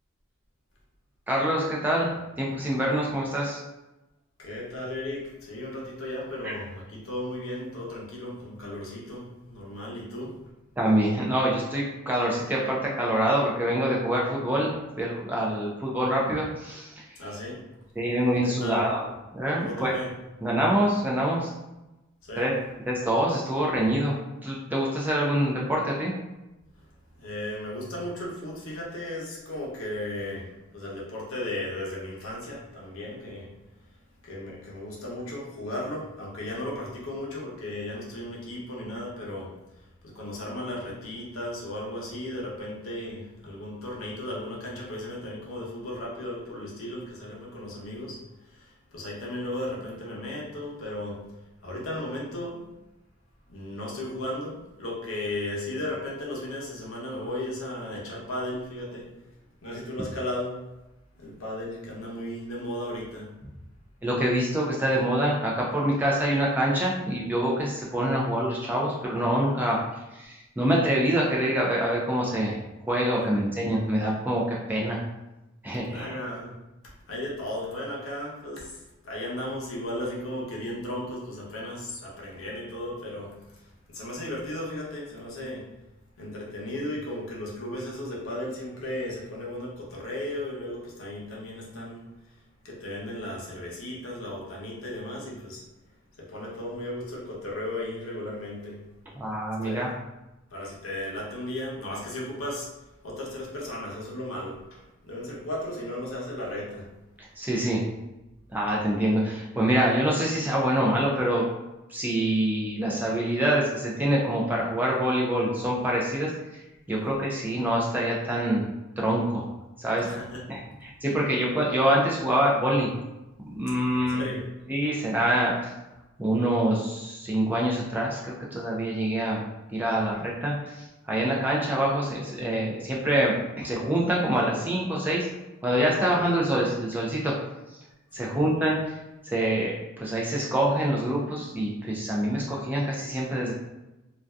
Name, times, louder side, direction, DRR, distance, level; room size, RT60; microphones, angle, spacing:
voice 1, 1.3-3.6 6.4-6.5 10.8-17.0 18.0-19.0 19.3-19.9 20.4-21.5 22.4-22.5 22.9-26.1 64.0-69.8 70.1-72.6 72.9-75.0 75.6-76.2 99.2-99.9 107.4-107.8 108.5-111.5 111.9-116.3 116.9-118.7 119.0-119.4 119.8-120.1 120.5-122.9 123.4-124.2 124.7-125.5 126.2-129.4 129.7-135.3 135.6-137.3 138.1-138.8 139.2-143.5, right 1 dB, 10° right, -4 dB, 0.4 m, -25 dB
voice 2, 4.4-10.4 17.2-17.6 18.3-18.8 19.6-20.1 22.2-22.5 26.7-26.8 27.2-33.5 34.2-39.5 39.8-51.2 51.6-52.6 53.5-59.1 59.6-60.6 61.2-63.3 73.3-73.4 75.9-76.6 77.1-78.8 79.0-85.7 86.2-92.4 92.6-95.6 96.2-98.8 99.6-99.8 100.5-102.7 103.0-106.9 120.0-120.4 123.7-124.5 136.1-136.3 138.1-138.5, left 1 dB, 80° left, -4 dB, 0.7 m, -35 dB
2.6 x 2.2 x 2.2 m, 0.99 s
head